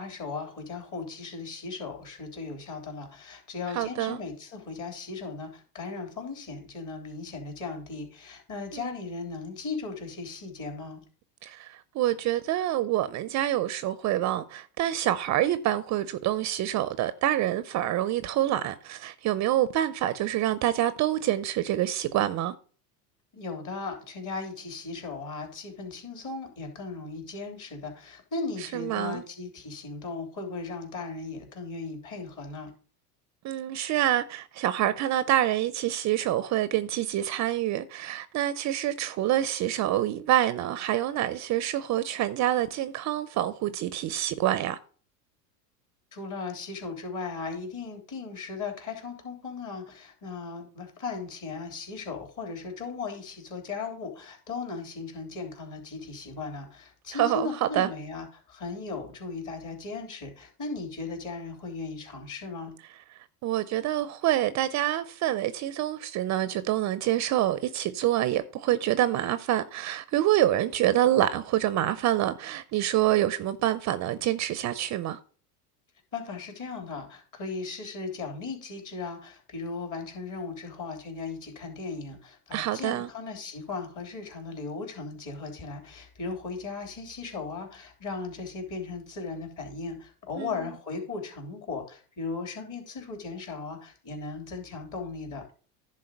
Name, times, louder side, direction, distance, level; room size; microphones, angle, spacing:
voice 1, 0.0-11.0 23.3-32.7 46.1-62.7 76.1-95.4, left 4 dB, 40° left, 3.5 m, -37 dB
voice 2, 3.7-4.2 8.7-8.8 11.4-22.5 28.6-29.2 33.4-44.8 57.1-57.9 63.4-75.2 82.5-83.1 90.4-90.7, right 13 dB, 35° right, 0.6 m, -26 dB
10.5 x 3.9 x 6.5 m
hypercardioid pair, 90°, 48 cm